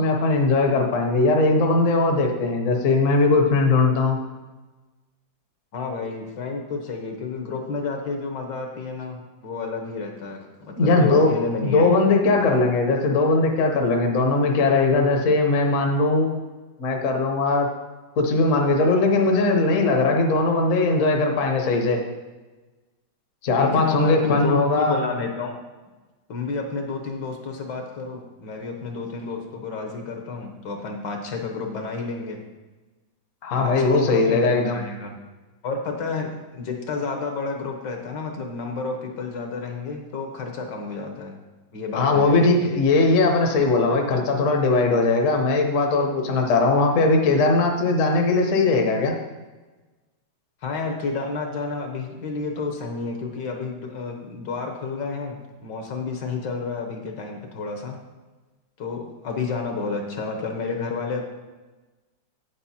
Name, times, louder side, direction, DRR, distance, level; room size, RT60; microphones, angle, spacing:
voice 1, 0.0-4.2 10.8-11.3 11.6-16.3 16.8-17.7 18.2-22.0 23.4-25.0 33.4-34.8 41.9-49.2, left 3 dB, 50° left, 2 dB, 1.1 m, -19 dB
voice 2, 5.7-11.9 12.3-12.6 23.6-25.5 26.3-32.4 33.6-35.1 35.6-41.4 41.7-42.7 50.6-58.0 58.8-61.2, left 4 dB, 65° left, 3 dB, 1.7 m, -30 dB
8.6 x 7.3 x 4.2 m, 1.2 s
omnidirectional pair, 2.1 m